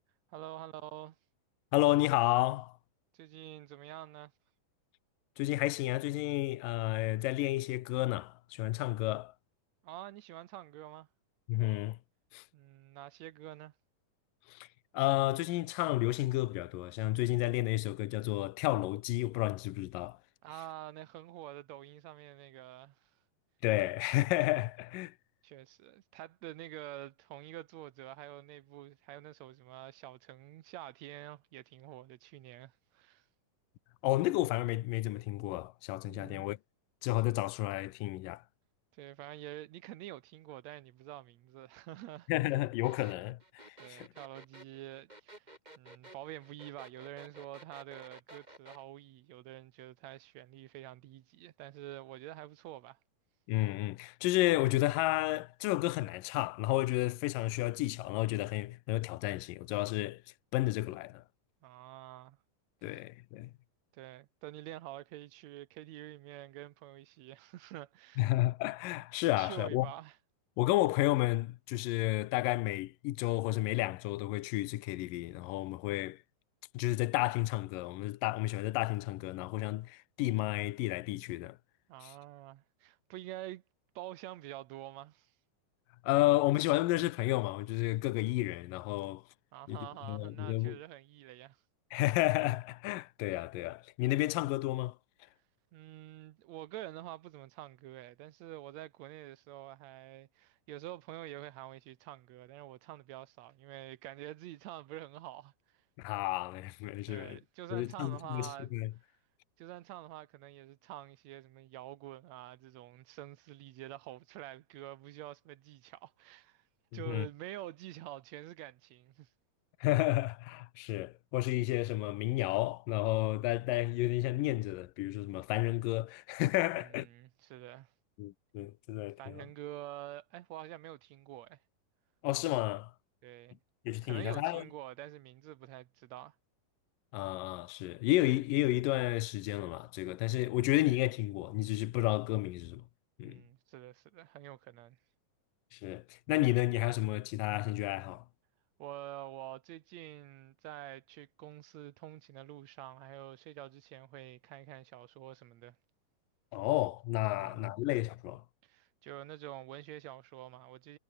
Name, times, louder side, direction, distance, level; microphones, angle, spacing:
voice 1, 0.3-1.2 3.1-4.3 9.8-11.1 12.5-13.7 20.4-23.1 25.4-33.3 36.1-36.5 38.9-42.3 43.8-45.5 45.8-53.0 61.6-62.4 62.8-63.0 63.9-68.3 69.4-70.2 81.9-83.6 84.0-85.3 89.5-91.6 95.7-105.5 107.0-108.7 109.6-116.6 116.9-119.3 126.7-127.9 129.2-131.6 133.2-133.6 134.0-136.4 143.2-145.0 148.8-155.8 157.4-157.6 158.6-161.0, right 15 dB, 70° right, 1.7 m, -47 dB
voice 2, 1.7-2.8 5.4-9.3 11.5-12.0 12.3-12.4 14.5-14.7 14.9-20.2 23.6-25.1 34.0-36.6 37.0-38.4 42.3-44.1 53.5-60.2 60.5-61.2 62.8-63.5 68.2-69.9 70.6-76.2 76.7-81.6 82.0-82.1 86.0-89.2 89.7-89.8 90.1-90.8 91.9-95.0 106.0-107.4 107.7-108.9 117.1-117.3 119.8-127.1 128.2-129.4 132.2-132.9 133.9-134.6 137.1-142.8 143.2-143.4 145.7-148.2 156.5-158.4, left 17 dB, 80° left, 2.5 m, -31 dB
sound 1, 42.8-48.8, right 1 dB, 10° right, 4.7 m, -53 dB
omnidirectional pair, 4.0 m